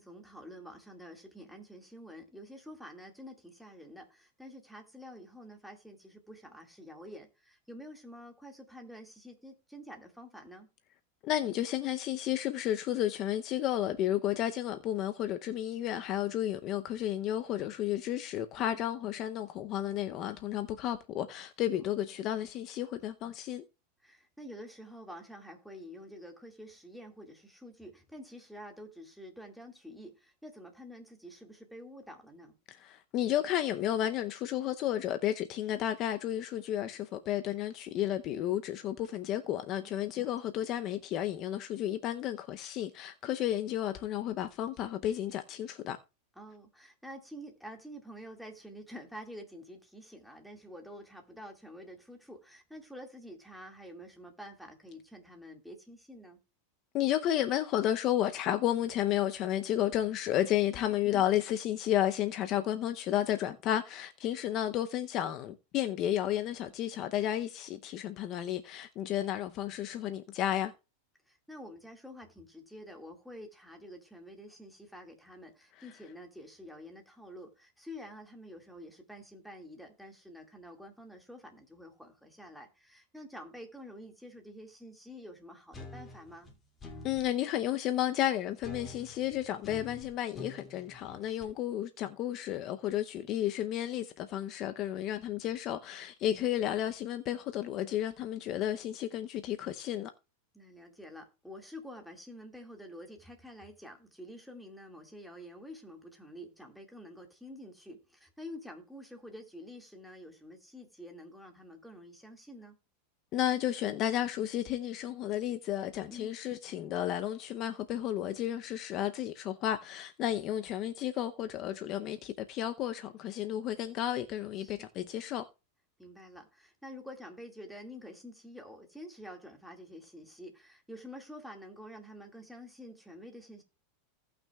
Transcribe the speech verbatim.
总讨论网上的食品安全新闻，有些说法呢真的挺吓人的，但是查资料以后呢，发现其实不少啊是谣言。有没有什么快速判断信息真真假的方法呢？那你就先看信息是不是出自权威机构了，比如国家监管部门或者知名医院，还要注意有没有科学研究或者数据支持。夸张或煽动恐慌的内容啊，通常不靠谱。对比多个渠道的信息会更放心。那有的时候网上还会引用这个科学实验或者是数据，但其实啊都只是断章取义。要怎么判断自己是不是被误导了呢？你就看有没有完整出处和作者，别只听个大概，注意数据啊是否被断章取义了，比如只说部分结果呢。权威机构和多家媒体啊引用的数据一般更可信，科学研究啊通常会把方法和背景讲清楚的。哦，那亲啊亲戚朋友在群里转发这个紧急提醒啊，但是我都查不到权威的出处。那除了自己查，还有没有什么办法可以劝他们别轻信呢？你就可以温和地说：“我查过，目前没有权威机构证实。”建议他们遇到类似信息啊，先查查官方渠道再转发。平时呢，多分享辨别谣言的小技巧，大家一起提升判断力。你觉得哪种方式适合你们家呀？那我们家说话挺直接的，我会查这个权威的信息发给他们，并且呢解释谣言的套路。虽然啊他们有时候也是半信半疑的，但是呢看到官方的说法呢就会缓和下来，让长辈更容易接受这些信息。有什么好的办法吗？嗯，你很用心帮家里人分辨信息，这长辈半信半疑很正常。那用故讲故事或者举例身边例子的方式啊，更容易让他们接受。也可以聊聊新闻背后的逻辑，让他们觉得信息更具体可信呢。那了解了，我试过啊把新闻背后的逻辑拆开来讲，举例说明呢某些谣言为什么不成立，长辈更能够听进去。那用讲故事或者举例时呢，有什么细节能够让他们更容易相信呢？那就选大家熟悉、贴近生活的例子，讲清事情的来龙去脉和背后逻辑，让事实啊自己说话。那引用权威机构或者主流媒体的辟谣过程，可信度会更高，也更容易被长辈接受。明白了。那如果长辈觉得宁可信其有，坚持要转发这些信息，有什么说法能够让他们更相信权威的信息？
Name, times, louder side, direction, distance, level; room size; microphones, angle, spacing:
voice 1, 0.0-10.7 18.6-18.8 21.8-22.0 24.0-32.5 39.7-40.3 46.4-56.4 60.7-61.0 71.3-86.5 91.2-91.6 100.5-112.8 116.1-116.3 124.6-124.7 126.0-133.6, equal, ahead, 2.1 m, -48 dB
voice 2, 11.2-23.6 32.7-46.0 56.9-70.7 87.0-100.1 113.3-125.4, left 12 dB, 40° left, 0.7 m, -32 dB
sound 1, 85.7-87.3 88.6-91.4, left 2 dB, 20° left, 2.6 m, -47 dB
18.0 x 6.0 x 2.3 m
supercardioid pair, 130°, 0 cm